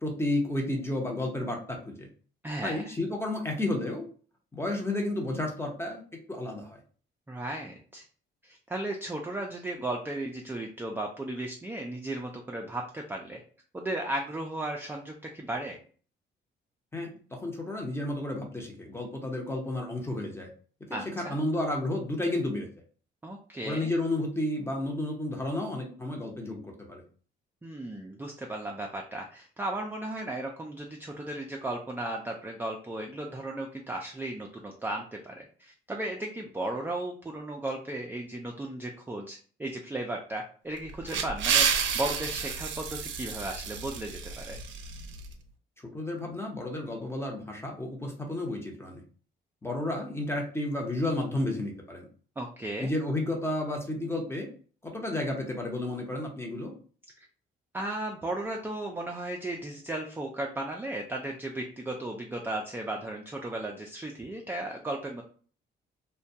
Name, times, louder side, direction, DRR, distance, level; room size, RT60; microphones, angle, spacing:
voice 1, 0.0-2.1 2.6-4.1 4.5-6.0 6.3-6.8 16.9-20.5 20.9-22.7 23.6-27.0 45.9-49.0 49.6-52.1 52.8-54.5 54.8-56.7, left 1 dB, 10° left, 1 dB, 0.7 m, -32 dB
voice 2, 2.4-2.9 7.3-8.0 8.4-13.4 13.7-15.8 20.9-21.4 23.2-23.9 27.6-44.6 52.4-52.9 57.7-65.2, right 1 dB, 10° right, 0 dB, 0.3 m, -35 dB
sound 1, 40.8-45.3, right 7 dB, 70° right, 0.5 m, -30 dB
2.2 x 2.2 x 2.6 m, 0.42 s
cardioid pair, 90°, 20 cm